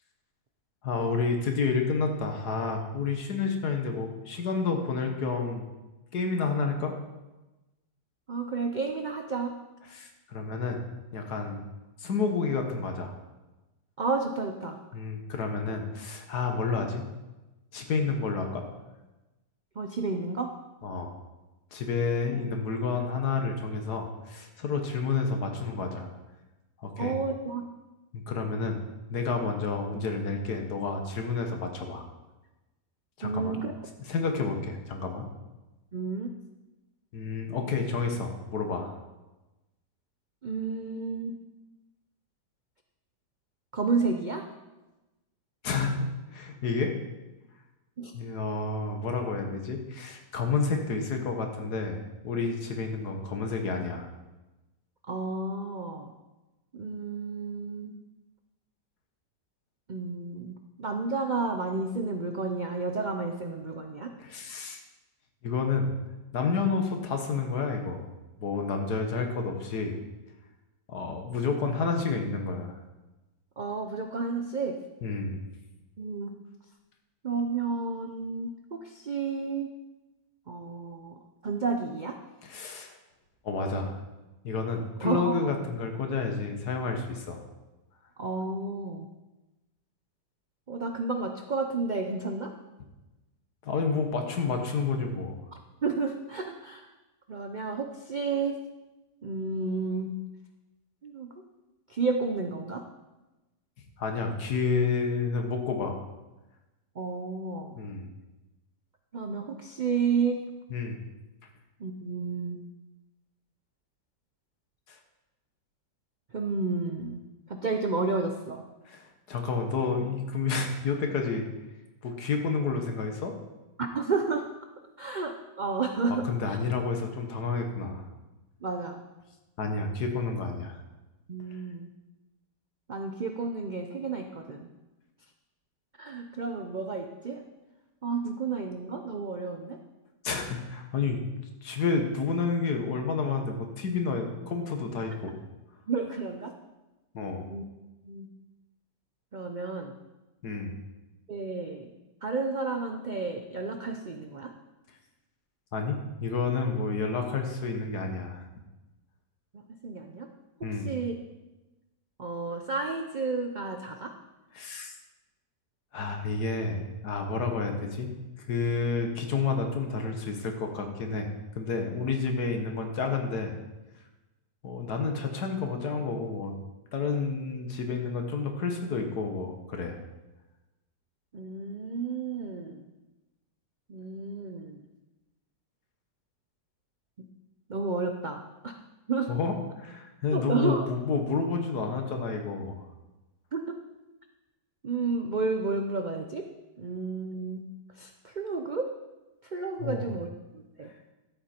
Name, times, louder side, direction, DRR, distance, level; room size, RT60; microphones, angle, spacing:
voice 1, 0.8-5.6 6.1-7.0 9.9-10.8 11.1-11.6 12.0-13.1 14.9-17.0 17.7-18.7 20.8-21.1 21.7-26.1 26.8-27.2 28.1-28.8 29.1-32.1 33.2-33.6 34.1-35.3 37.1-38.9 45.6-47.0 48.1-52.0 52.2-54.1 64.2-64.8 65.4-65.9 66.3-68.1 68.4-69.9 70.9-72.8 75.0-75.4 82.5-82.9 83.4-84.0 84.4-87.4 93.6-95.4 104.0-106.0 107.8-108.1 110.7-111.0 114.9-115.0 118.9-121.5 122.0-123.4 126.3-128.0 129.6-130.8 140.2-141.2 141.6-145.3 147.1-147.5 150.4-150.7 155.7-158.4 160.6-160.9 164.6-164.9 165.9-168.1 168.5-171.3 171.6-173.5 174.6-176.5 176.9-180.0 189.3-192.9 199.8-200.1, left 4 dB, 65° left, 4 dB, 1.8 m, -30 dB
voice 2, 8.3-9.5 14.0-14.8 19.8-20.5 27.0-27.7 33.2-33.7 35.9-36.3 40.4-41.3 43.7-44.4 48.0-48.1 55.1-56.1 56.7-58.0 59.9-64.1 73.6-74.8 76.0-76.3 77.2-79.7 80.5-82.2 85.0-85.6 88.2-89.1 90.7-92.5 95.8-96.9 97.3-98.6 99.2-100.1 101.0-101.3 101.9-102.9 107.0-107.7 109.1-110.4 111.8-112.6 116.3-117.2 117.5-118.6 123.8-124.5 125.0-126.6 128.6-129.0 131.3-131.9 132.9-134.7 136.0-137.5 138.0-139.8 145.9-146.5 147.4-147.6 148.0-148.3 149.3-150.0 151.3-151.9 152.2-154.5 159.5-160.3 160.6-161.1 162.2-164.1 181.3-182.8 183.9-184.8 187.7-188.7 189.1-189.3 190.3-190.9 193.5-193.8 194.8-196.5 196.8-197.6 198.0-198.9 199.4-200.9, right 4 dB, 80° right, 5 dB, 0.4 m, -31 dB
13.0 x 8.0 x 4.4 m, 1.1 s
omnidirectional pair, 1.8 m